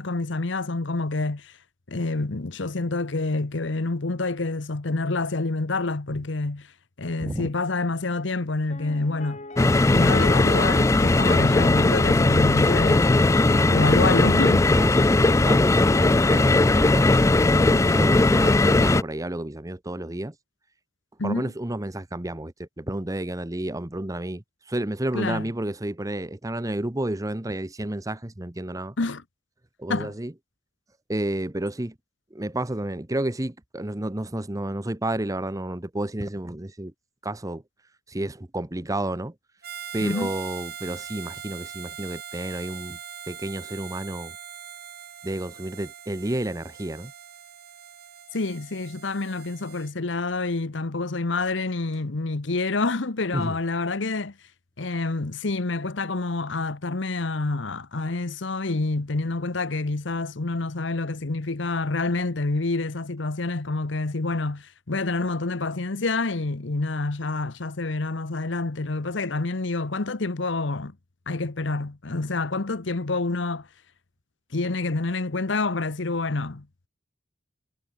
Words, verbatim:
con mis amigas son como que eh, yo siento que, que en un punto hay que sostenerlas y alimentarlas porque eh, si pasa demasiado tiempo en el que, bueno, no les ayudan, yo entiendo que se, se, se evalúan. Por ahí hablo con mis amigos todos los días. Por lo Ujú. menos unos mensajes cambiamos, ¿viste? Le pregunto, "Eh, ¿qué onda el día?" O me preguntan a mí. Suele- me suele preguntar a Claro. mí porque soy, por ahí, están hablando en el grupo y yo entro y hay cien mensajes y no entiendo nada. O cosas así. Eh, pero sí, me pasa también. Y creo que sí, no, no, no, no- no- no soy padre y la verdad no, no te puedo decir en ese, en ese caso si es complicado o no. Pero, Ujú. pero sí, imagino que sí, imagino que tener ahí un pequeño ser humano debe consumirte el día y la energía, ¿no? Sí, sí, yo también lo pienso por ese lado y tampoco soy madre ni, ni quiero, pero la verdad que em, sí, me cuesta como adaptarme a, a eso y teniendo en cuenta que quizás uno no sabe lo que significa realmente vivir esas situaciones, como que decís, bueno, voy a tener un montón de paciencia y, y nada, ya, ya se verá más adelante. Lo que pasa que también digo, ¿cuánto tiempo hay que esperar? O sea, ¿cuánto tiempo uno tiene que tener en cuenta como para decir, bueno,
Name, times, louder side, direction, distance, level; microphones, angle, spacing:
voice 1, 0.0-1.5 1.9-6.7 7.0-9.4 9.9-14.7 21.2-21.5 25.1-25.5 29.0-29.2 29.9-30.1 40.0-40.3 48.3-54.3 54.8-70.9 71.3-73.7 74.5-76.9, left 3 dB, 70° left, 1.0 m, -27 dB
Piano, 8.7-12.5 12.7-12.8, left 3 dB, 35° left, 7.4 m, -44 dB
sound 1, 9.6-19.0, left 2 dB, 15° left, 0.4 m, -18 dB
voice 2, 14.8-17.1 17.6-20.3 21.2-28.9 29.8-30.3 31.1-31.9 32.3-36.9 37.2-37.6 38.1-39.3 39.9-43.0 43.3-44.3 45.2-47.1 53.3-53.6, right 1 dB, 15° right, 0.9 m, -31 dB
Harmonica, 39.6-49.9, right 9 dB, 55° right, 3.9 m, -41 dB
head